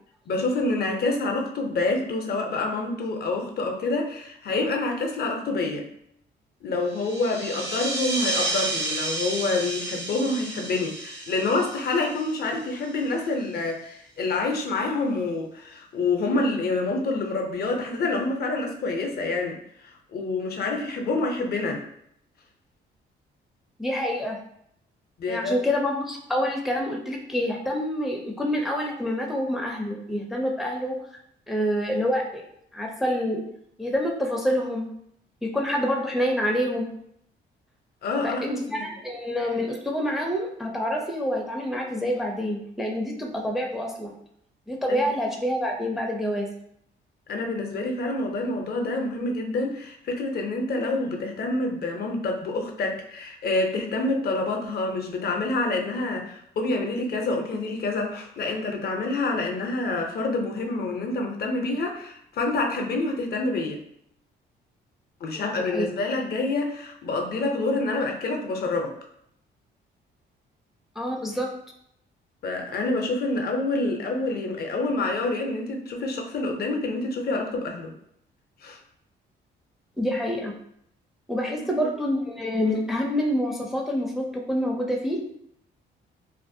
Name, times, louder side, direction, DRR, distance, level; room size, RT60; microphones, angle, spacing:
voice 1, 0.3-5.9 6.6-21.8 25.2-25.6 38.0-38.9 44.9-45.0 47.3-63.8 65.2-68.9 72.4-77.9 78.6-78.8 81.6-81.9, left 2 dB, 50° left, 2 dB, 0.5 m, -27 dB
sound 1, 6.9-13.0, right 2 dB, 55° right, 0.7 m, -31 dB
voice 2, 23.8-24.4 25.3-31.0 31.5-32.4 32.7-33.4 33.8-34.9 35.4-36.9 38.2-44.1 44.7-46.5 65.4-65.9 71.0-71.5 80.0-80.5 81.3-85.2, equal, ahead, -1 dB, 0.4 m, -27 dB
2.4 x 2.1 x 2.6 m, 0.71 s
cardioid pair, 90°, 20 cm